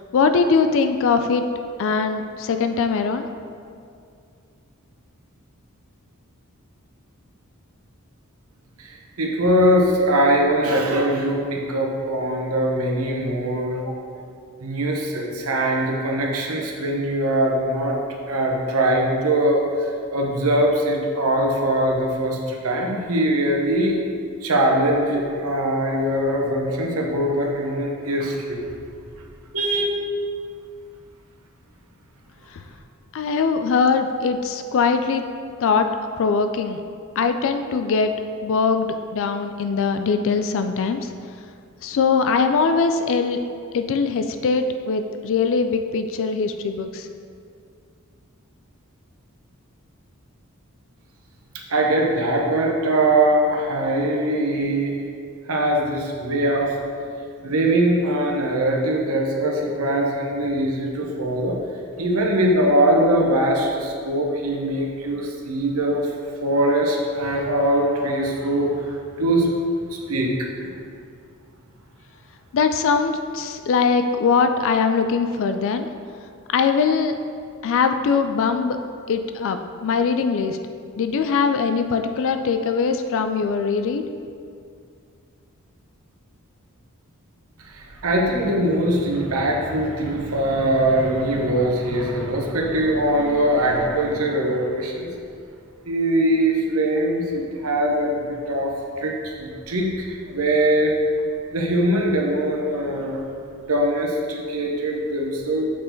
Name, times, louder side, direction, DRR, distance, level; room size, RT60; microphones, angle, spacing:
voice 1, 0.1-1.4 1.8-3.3 33.1-35.2 35.6-35.9 36.2-36.8 37.2-38.1 38.4-41.1 41.8-43.4 43.7-47.1 72.5-75.9 76.5-77.1 77.6-78.8 79.1-80.6 81.0-84.0, left 5 dB, 60° left, 7 dB, 0.4 m, -21 dB
voice 2, 8.8-13.8 14.6-18.0 18.3-24.0 24.4-28.6 29.5-30.0 51.7-55.0 55.5-56.8 57.4-61.6 62.0-66.1 66.4-69.5 69.9-70.3 87.6-95.1 95.8-98.7 99.0-100.9 101.5-105.7, right 1 dB, 75° right, 0 dB, 1.0 m, -22 dB
7.3 x 4.6 x 4.4 m, 2.3 s
head